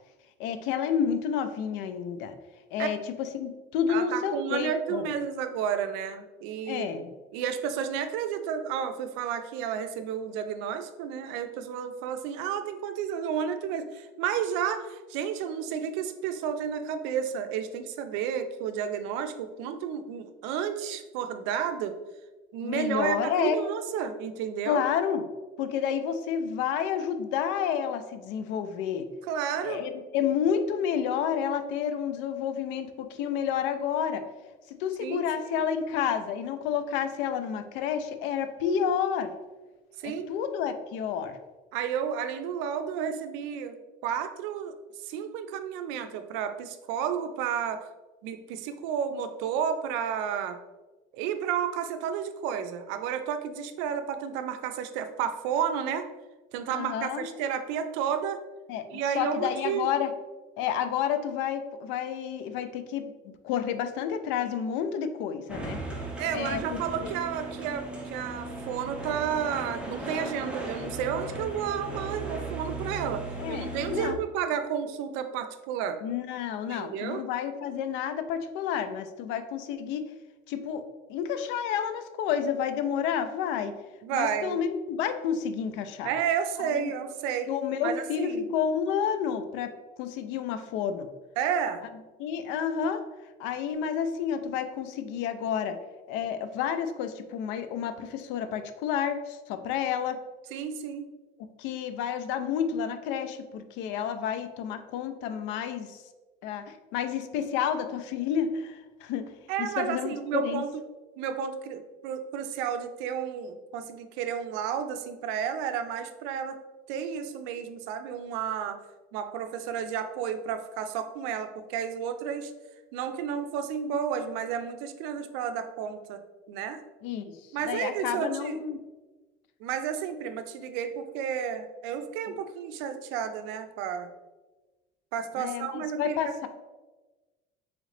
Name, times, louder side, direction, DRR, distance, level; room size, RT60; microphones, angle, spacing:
voice 1, 0.4-2.3 2.7-5.1 6.7-7.1 22.6-23.6 24.6-25.2 25.6-29.1 29.6-34.2 34.8-39.3 40.0-41.4 56.7-57.3 58.7-60.1 60.6-65.8 66.3-67.1 73.4-74.2 76.0-80.0 80.5-80.8 81.1-83.7 84.1-86.1 86.6-86.9 87.5-89.7 90.0-91.1 92.2-93.0 93.4-95.8 96.1-100.2 101.6-106.0 106.4-109.3 109.6-110.6 127.0-128.8 135.4-136.5, left 8 dB, 75° left, 10 dB, 0.4 m, -30 dB
voice 2, 3.9-6.9 7.3-21.9 22.5-24.8 29.3-29.8 35.0-35.6 40.0-40.3 41.7-43.7 44.0-44.8 45.0-47.8 48.2-50.6 51.1-56.1 56.5-58.4 58.9-59.9 66.2-67.8 68.1-76.0 76.7-77.2 84.0-84.6 86.0-87.5 87.8-88.5 91.4-91.8 100.5-101.1 109.5-110.7 111.2-116.6 116.9-118.8 119.1-122.5 122.9-126.2 126.5-126.8 127.5-128.6 129.6-134.1 135.1-136.5, right 8 dB, 85° right, 9 dB, 0.4 m, -31 dB
sound 1, 65.5-74.1, right 2 dB, 5° right, 0.6 m, -37 dB
3.7 x 3.1 x 3.2 m, 1.2 s
cardioid pair, 135°, 19 cm